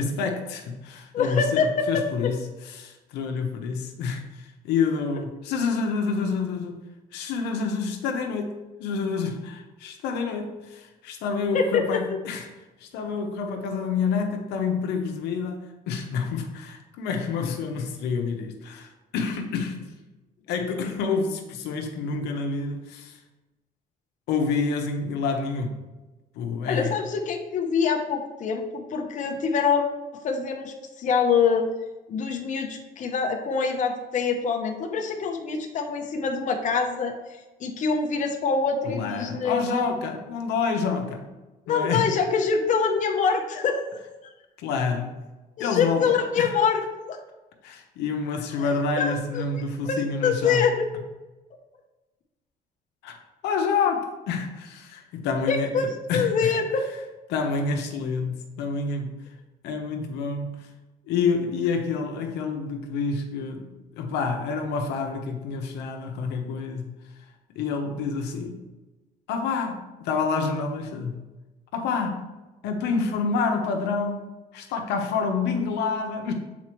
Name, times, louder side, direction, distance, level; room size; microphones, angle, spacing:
voice 1, 0.0-6.8 7.1-12.5 12.8-19.9 20.5-23.2 24.3-25.8 26.3-27.0 38.8-41.2 41.7-42.1 44.6-45.1 45.6-46.5 47.6-50.7 53.0-53.2 53.4-55.8 56.1-56.5 57.3-59.1 59.6-60.7 61.1-63.7 64.0-66.9 67.5-68.6 69.3-71.2 71.7-72.3 72.6-76.3, left 5 dB, 85° left, 0.9 m, -28 dB
voice 2, 1.1-2.3 11.5-11.8 26.7-29.8 30.1-31.7 32.1-37.1 37.6-40.0 41.7-43.8 45.6-46.8 47.1-47.2 48.6-48.7 49.0-49.4 49.8-50.9 55.5-56.9, left 5 dB, 45° left, 0.8 m, -25 dB
7.2 x 4.2 x 3.1 m
cardioid pair, 110°, 17 cm